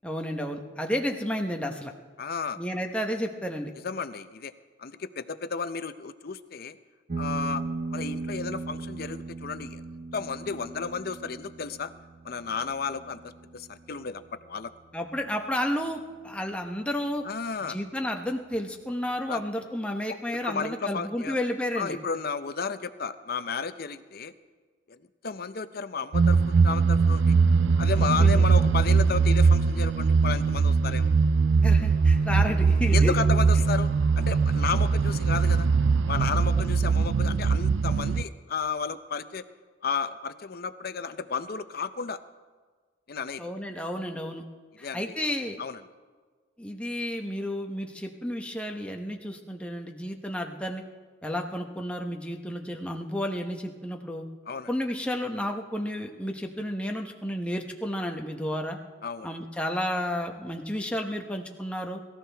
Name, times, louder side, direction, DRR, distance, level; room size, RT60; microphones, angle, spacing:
voice 1, 0.0-1.9 2.6-3.7 14.9-17.3 17.7-22.0 28.0-28.5 31.6-33.1 36.6-36.7 43.4-44.4 44.8-45.6 46.6-50.8 51.2-54.2 54.7-58.8 59.2-62.0, equal, 5° left, 2 dB, 1.0 m, -31 dB
voice 2, 2.2-2.6 3.8-4.5 4.8-6.8 7.2-7.6 7.9-9.8 10.1-11.9 12.2-14.7 17.2-17.8 19.3-19.4 20.4-21.4 21.8-24.3 24.9-25.0 25.2-27.4 27.8-31.1 32.9-35.7 36.1-39.4 39.8-42.2 43.1-43.5 44.8-45.1 45.6-45.8 54.5-54.7 59.0-59.3, left 5 dB, 50° left, 11 dB, 0.6 m, -33 dB
sound 1, 7.1-16.1, right 3 dB, 45° right, 1.3 m, -38 dB
sound 2, 26.1-38.2, right 5 dB, 70° right, 0.4 m, -21 dB
22.5 x 14.0 x 3.4 m, 1.5 s
head